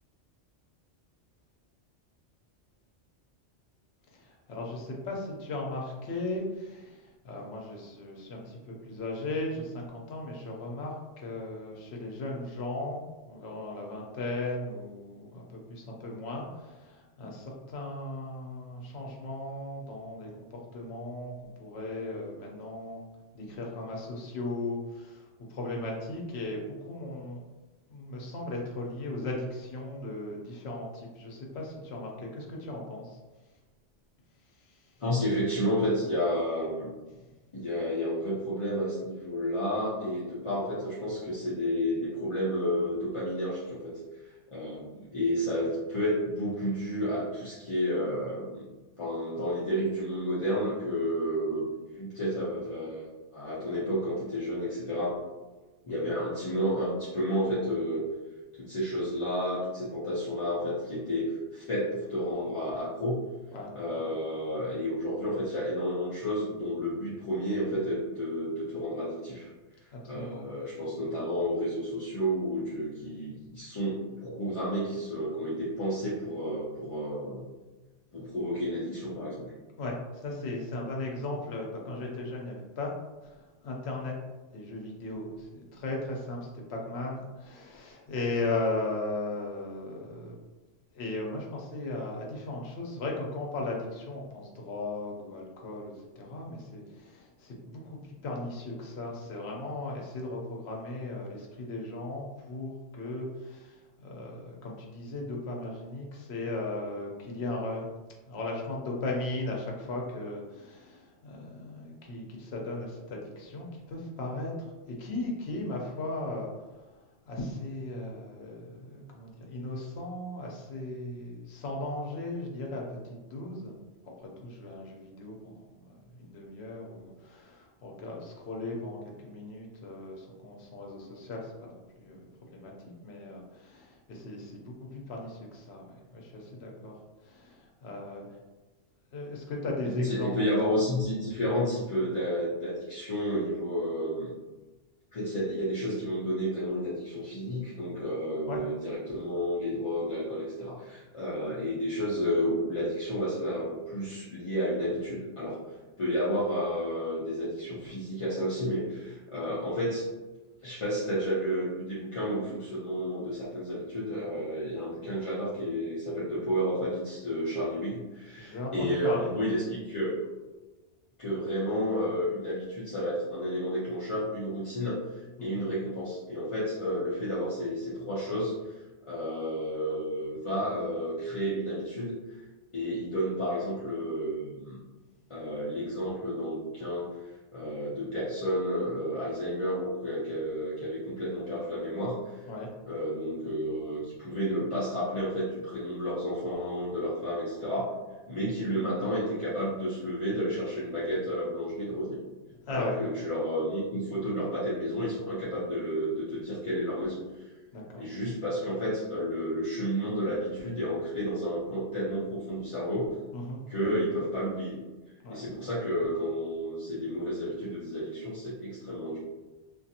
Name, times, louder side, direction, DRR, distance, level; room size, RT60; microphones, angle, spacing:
voice 1, 4.1-21.3 21.6-23.0 23.3-25.2 25.5-27.4 27.9-33.2 56.0-56.1 63.5-63.7 64.0-64.1 69.9-70.4 79.8-82.9 83.2-84.1 84.5-90.4 90.9-107.9 108.3-114.5 114.9-116.5 117.3-123.8 124.2-138.3 139.1-140.6 148.5-148.6 168.4-169.3 175.4-175.6 192.5-192.7 202.6-203.0 207.7-208.1 213.3-213.6 215.2-215.4, left 2 dB, 70° left, -1 dB, 0.9 m, -37 dB
voice 2, 35.0-36.9 37.5-43.9 44.2-48.7 49.0-51.7 51.9-53.1 53.3-55.2 55.8-58.0 58.6-63.3 63.7-69.5 69.8-77.4 78.1-79.5 139.9-144.3 145.1-155.6 156.0-160.1 160.6-170.1 171.2-178.7 179.0-182.2 182.7-184.8 185.3-192.4 192.9-197.9 198.3-202.2 202.7-207.2 208.0-213.2 213.7-214.8 215.3-219.2, equal, 40° left, -9 dB, 0.5 m, -31 dB
2.5 x 2.4 x 2.7 m, 1.2 s
omnidirectional pair, 1.2 m